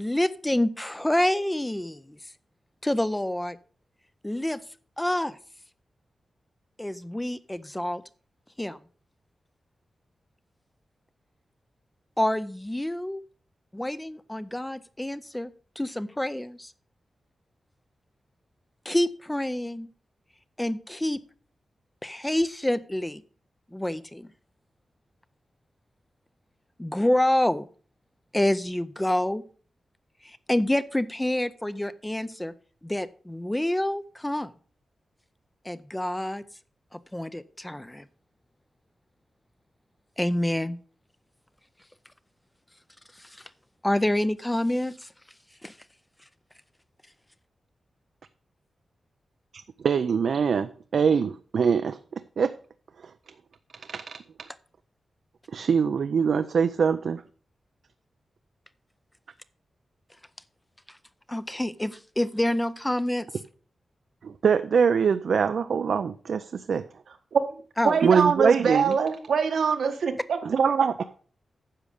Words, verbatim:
Lifting praise to the Lord lifts us as we exalt him. Are you waiting on God's answer to some prayers? Keep praying and keep patiently waiting. Grow as you go and get prepared for your answer that will come at God's appointed time. Amen. Are there any comments? Amen. Amen. Sheila, were you going to say something? Okay, if if there are no comments. There, there is, Valor. Hold on just a second. Oh. Wait When on us, waiting, Valor. Wait on us.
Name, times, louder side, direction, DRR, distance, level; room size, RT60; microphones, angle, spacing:
voice 1, 0.0-2.2 2.8-3.6 4.2-4.6 5.0-5.3 6.8-8.0 8.6-8.8 12.2-13.2 13.7-15.5 15.8-16.7 18.9-19.9 20.6-21.2 22.0-23.2 23.7-24.3 26.8-27.7 28.3-29.4 30.2-32.5 32.8-34.5 35.7-36.4 36.9-38.0 40.2-40.8 43.2-43.3 43.8-45.1 45.6-45.7 61.3-63.3 67.8-68.0, left 1 dB, 10° left, 14 dB, 0.4 m, -27 dB
voice 2, 49.8-52.0 52.4-52.5 53.9-54.2 55.5-57.2 64.2-66.8 68.0-68.9 70.4-70.9, right 6 dB, 65° right, 11 dB, 0.4 m, -23 dB
voice 3, 67.8-70.4 70.8-71.0, right 6 dB, 90° right, 5 dB, 1.4 m, -24 dB
10.0 x 6.6 x 4.9 m, 0.42 s
wide cardioid pair, 165°, 0 cm